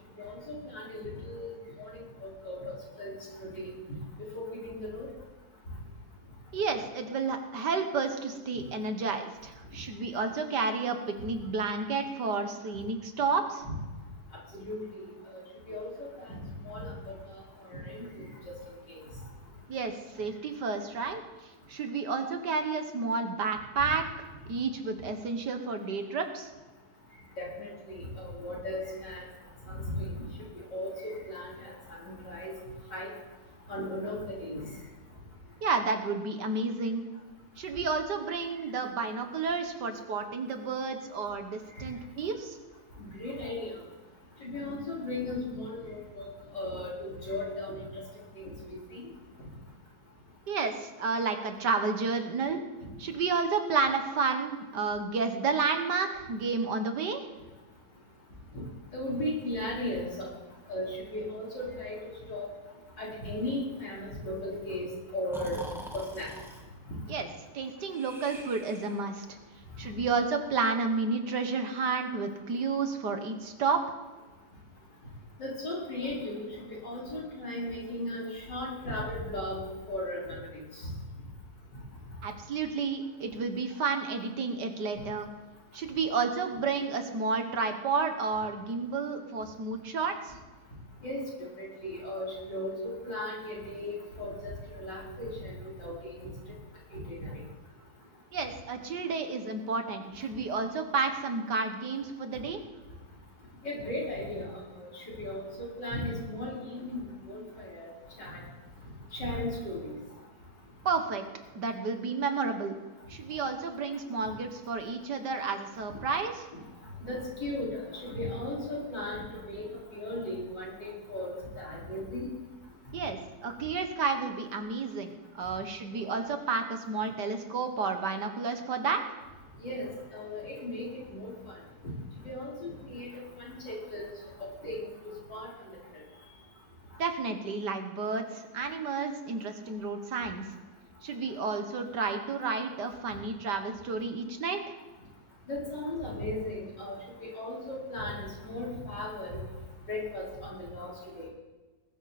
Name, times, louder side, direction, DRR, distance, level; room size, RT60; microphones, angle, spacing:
voice 1, 0.2-3.1 3.4-3.7 4.3-5.1 13.6-13.7 14.5-14.8 15.3-16.4 16.6-17.1 17.7-18.3 18.9-19.0 27.4-29.2 29.7-30.1 30.5-31.7 32.0-32.5 32.9-33.1 33.7-34.6 43.0-43.7 44.4-47.9 48.4-49.0 49.4-49.5 58.5-58.7 58.9-60.3 60.7-62.0 62.3-62.5 63.0-64.9 65.1-65.6 65.9-66.3 66.9-67.0 75.4-80.9 91.0-91.2 91.6-96.3 96.9-97.3 103.6-107.0 107.3-107.9 108.2-108.4 109.1-109.9 117.0-121.3 121.6-122.3 129.6-131.6 132.2-134.1 134.4-135.5 145.5-149.4 149.9-151.3, left 1 dB, 85° left, -6 dB, 5.7 m, -37 dB
voice 2, 6.5-13.6 19.7-21.2 21.7-26.5 35.6-37.0 37.6-42.6 50.5-52.6 53.0-57.2 67.1-67.3 67.5-69.3 69.8-73.8 82.2-85.3 85.7-90.3 98.3-102.6 110.9-111.2 111.5-112.8 113.1-116.4 122.9-129.0 137.0-140.5 141.0-144.7, right 4 dB, 75° right, 6 dB, 2.1 m, -31 dB
Breathing, 65.3-66.6 67.9-69.2, equal, ahead, 1.4 m, -44 dB
20.0 x 12.0 x 4.3 m, 1.2 s
omnidirectional pair, 1.8 m